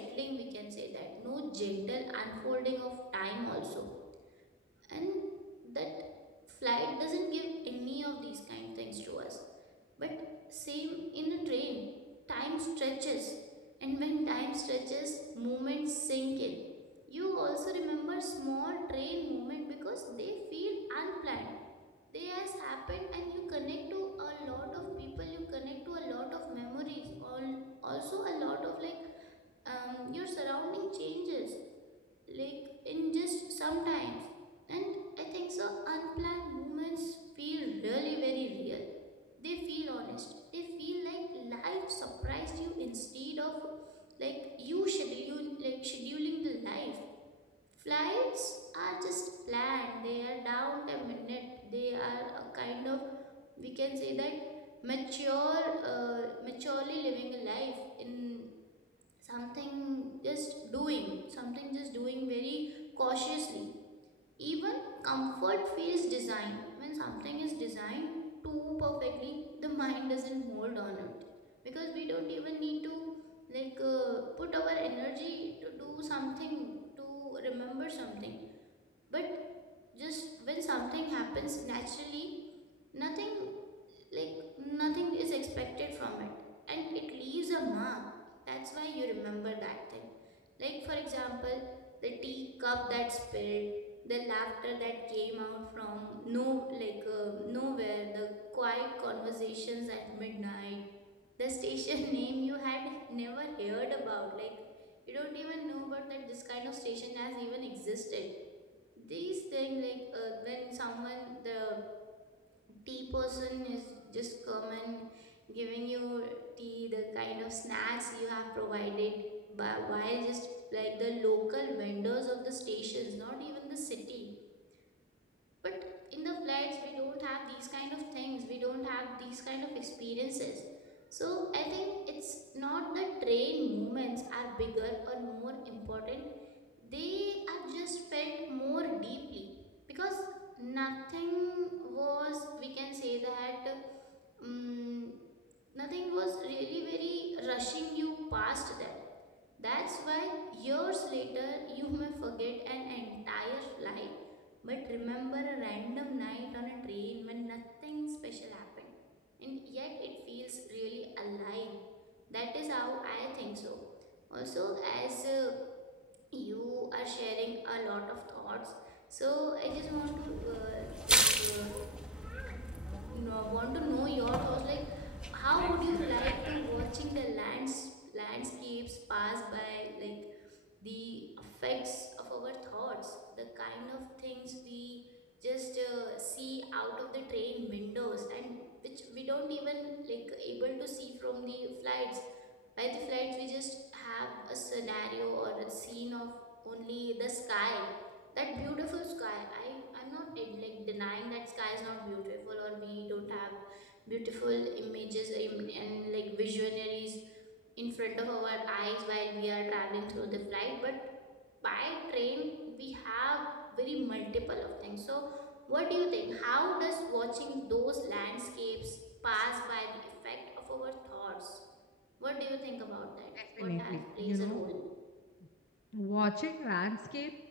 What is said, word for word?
cycling, we can say that, no gentle unfolding of time also. And that flight doesn't give any of these kind of things to us. But same in a train, time stretches, and when time stretches, moments sink in. You also remember small train movement because they feel unplanned. They has happened and you connect to a lot of people, you connect to a lot of memories, also a lot of like um, your surrounding changes like in just sometimes. And I think so unplanned movements feel really very real. They feel honest. They feel like life surprised you instead of like you schedule, like scheduling the life. Flights are just planned. They are down a minute. They are a kind of, we can say that, mature, uh, maturely living a life in something just doing, something just doing very cautiously. Even comfort feels designed. When something is designed too perfectly, the mind doesn't hold on it, because we don't even need to like uh, put our energy to do something, to remember something. But just when something happens naturally, nothing like nothing is expected from it, and it leaves a mark. That's why you remember that thing. Like for example, the tea cup that spilled, the laughter that came out from no like uh, nowhere, the quiet conversations at midnight, the station name you had never heard about, like you don't even know about that this kind of station has even existed. These things, like uh, when someone, the tea person is just come and giving you tea, the kind of snacks you have provided by while just like the local vendors of the stations, not even the city. But in the flights we don't have these kind of things, we don't have these kind of experiences. So I think it's not the train movements are bigger or more important, they are just felt more deeply, because nothing was, we can say that, um, nothing was really very rushing you past that. That's why years later you may forget an entire flight, but remember a random night on a train when nothing special happened, and yet it feels really alive. That is how I think so. Also, as uh, you are sharing a lot of thoughts, so I just want to uh, uh, you know, want to know your thoughts. Like, how would you like to watching the lands landscapes pass by, like the effects of our thoughts, the kind of things we just uh, see out of the train windows, and which we don't even like able to see from the flights. By the flights we just have a scenario or a scene of only the sky, that beautiful sky. I I'm not eh, like denying that sky is not beautiful, or we don't have beautiful images and, and like visionaries in front of our eyes while we are traveling through the flight. But by train we have very multiple of things. So what do you think, how does watching those landscapes pass by the effect of our thoughts? What do you think about that? What has Definitely. You plays a know, role? watching landscape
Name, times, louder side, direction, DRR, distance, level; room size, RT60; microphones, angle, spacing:
voice 1, 0.0-3.9 4.9-5.2 5.6-5.9 6.6-9.4 10.0-10.1 10.5-11.8 12.3-13.3 13.8-16.6 17.1-21.5 22.1-29.3 29.6-31.5 32.3-32.6 32.8-34.2 34.7-34.9 35.2-38.9 39.4-40.3 40.5-43.6 44.2-47.0 47.8-53.0 53.6-54.4 54.8-58.5 59.3-63.7 64.4-68.1 68.4-71.1 71.6-73.1 73.5-78.3 79.1-79.3 79.9-82.3 82.9-83.5 83.9-84.3 84.6-86.3 86.7-88.0 88.5-90.0 90.6-91.6 92.0-93.7 94.0-100.8 101.4-104.5 105.1-108.3 109.0-111.8 112.9-119.2 119.5-124.3 125.6-125.7 126.1-130.6 131.1-136.2 136.8-139.5 139.9-140.2 140.6-143.8 144.4-145.1 145.7-148.9 149.6-154.1 154.6-158.9 159.4-161.8 162.3-163.8 164.3-165.6 166.3-171.7 172.9-180.2 180.8-185.0 185.4-192.1 192.8-196.3 196.6-197.9 198.3-207.2 207.8-211.0 211.6-213.4 213.7-219.0 219.2-221.6 222.2-223.3 223.6-224.8, right 1 dB, 90° right, 6 dB, 5.5 m, -37 dB
sound 1, 169.7-177.3, right 1 dB, 5° right, 1.9 m, -37 dB
voice 2, 223.3-224.6 225.9-227.3, left 2 dB, 65° left, 8 dB, 1.3 m, -35 dB
27.0 x 26.5 x 8.1 m, 1.5 s
head